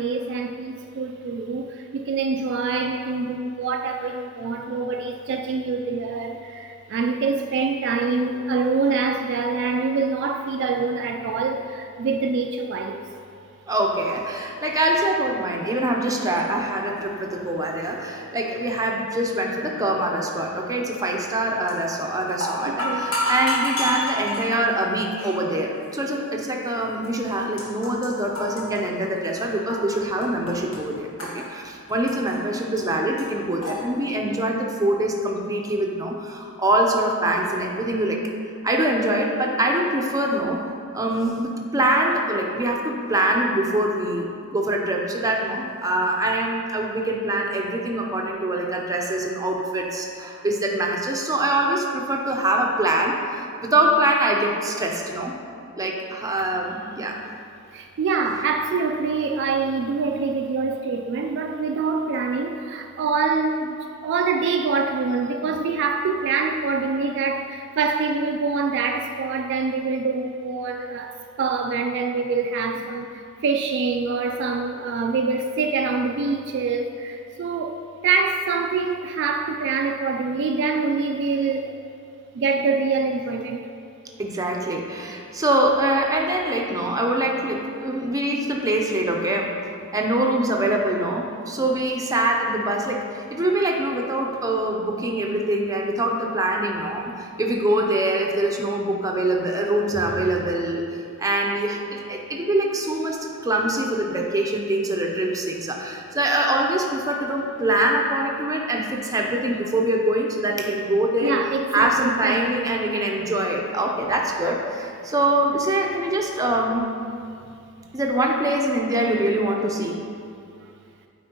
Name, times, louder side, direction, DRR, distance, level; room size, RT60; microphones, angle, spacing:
voice 1, 0.0-13.0 22.7-23.1 57.7-81.8 82.3-83.7 111.2-112.7 117.9-118.0, right 4 dB, 60° right, 4 dB, 0.3 m, -25 dB
voice 2, 13.7-38.2 38.6-40.6 40.9-55.3 55.8-57.2 84.2-89.5 89.9-100.9 101.2-111.4 111.7-116.9 117.9-120.0, right 1 dB, 15° right, 1 dB, 0.6 m, -24 dB
sound 1, 21.7-22.0 22.3-24.4 25.2-25.4 26.1-26.2 27.0-27.1 27.3-28.1 28.3-30.0 30.2-30.8 31.2-32.4 32.8-32.9 33.2-33.3 33.6-33.8, left 1 dB, 75° left, 1.5 m, -27 dB
8.8 x 4.5 x 2.9 m, 2.4 s
head